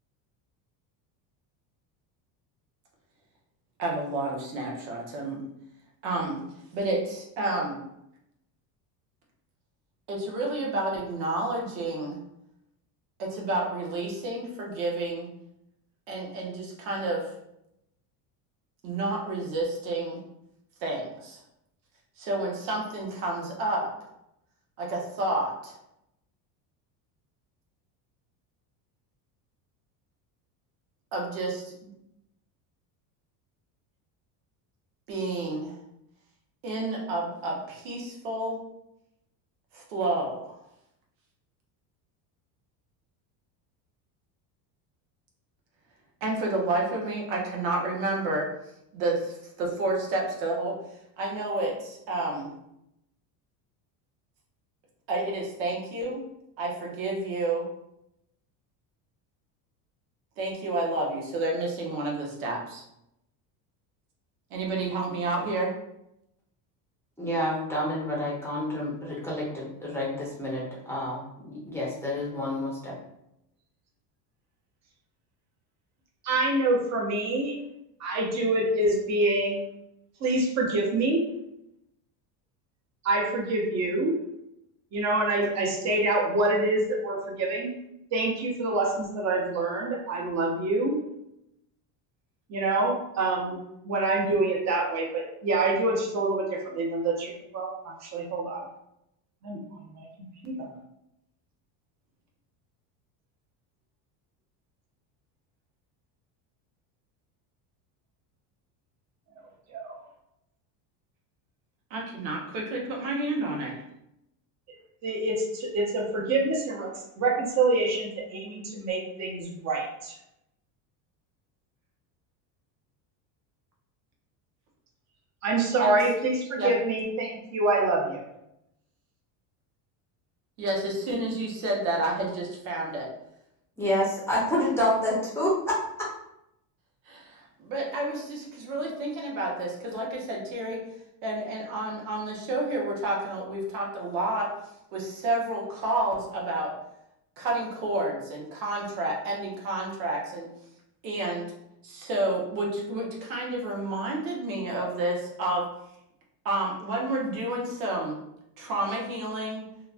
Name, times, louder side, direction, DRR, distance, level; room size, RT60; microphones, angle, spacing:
voice 1, 3.8-5.5 6.0-6.4 6.7-7.8 10.1-12.2 13.2-15.3 16.1-17.3 18.8-20.2 20.8-21.4 22.2-24.1 24.8-25.7 31.1-31.9 35.1-35.7 36.6-38.6 39.7-40.5 46.2-48.5 48.9-50.8 51.2-52.5 55.1-56.2 56.6-57.7 60.4-62.8 64.5-65.7 111.9-113.7 125.8-125.9 126.6-126.7 130.6-133.1 137.1-140.8 141.2-144.5 144.9-146.7 147.4-150.5 151.0-151.5 151.8-155.7 156.4-158.2 158.6-159.6, right 2 dB, 90° right, -1 dB, 0.9 m, -30 dB
voice 2, 67.2-72.9 133.8-135.8, left 1 dB, 5° left, -6 dB, 0.6 m, -28 dB
voice 3, 76.2-77.6 78.0-79.6 80.2-81.2 83.0-84.2 84.9-87.7 88.1-91.0 92.5-93.6 93.8-98.6 99.4-100.7 109.7-110.0 115.0-116.9 117.2-120.2 125.4-128.2, right 2 dB, 35° right, 0 dB, 0.7 m, -26 dB
2.9 x 2.2 x 2.4 m, 0.81 s
supercardioid pair, 110°, 50 cm